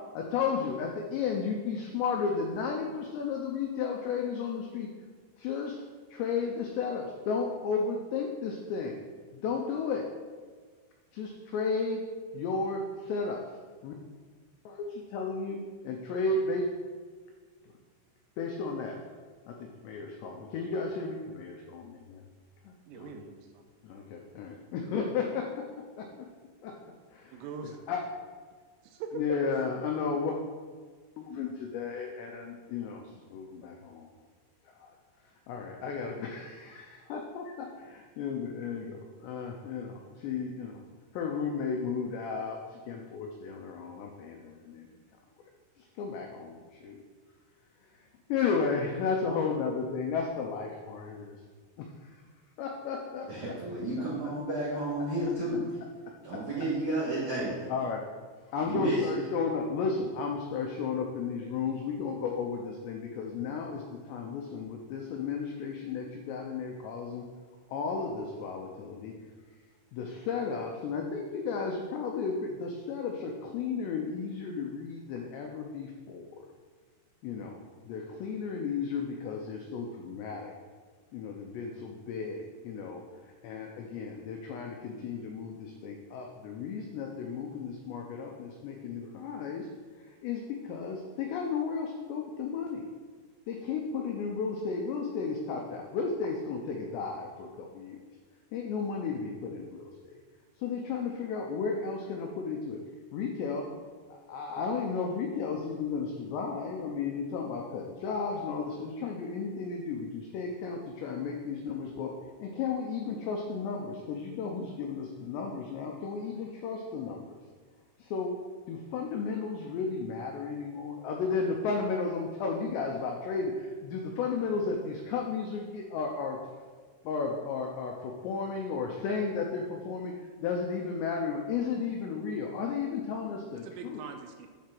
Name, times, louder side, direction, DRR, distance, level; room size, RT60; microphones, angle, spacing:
voice 1, 0.1-4.9 5.4-5.8 6.1-9.0 9.3-10.1 11.1-12.0 12.3-13.4 13.8-13.9 14.7-16.7 18.4-19.0 19.5-22.2 22.7-23.2 23.8-25.5 26.0-26.1 26.6-26.7 27.1-27.4 27.9-28.0 29.1-30.3 31.2-33.0 33.3-34.1 34.8-34.9 35.5-40.8 41.1-44.9 46.0-47.0 48.3-51.4 51.8-51.9 52.6-53.5 57.7-58.1 58.5-67.2 67.7-69.1 69.9-76.2 77.2-77.6 77.8-80.5 81.1-83.0 83.4-89.7 90.2-92.8 93.5-98.0 98.5-100.2 100.6-102.8 103.1-103.6 104.1-112.1 112.4-117.2 118.0-118.3 118.7-126.4 127.1-130.1 130.4-134.0, left 5 dB, 85° left, 1 dB, 2.5 m, -33 dB
voice 2, 22.9-23.7 27.3-27.8 28.8-29.4 133.6-134.5, right 6 dB, 90° right, 6 dB, 3.3 m, -42 dB
voice 3, 53.2-55.8 56.2-57.7 58.6-59.2, right 1 dB, 60° right, -7 dB, 2.1 m, -31 dB
10.5 x 4.6 x 6.0 m, 1.5 s
omnidirectional pair, 6.0 m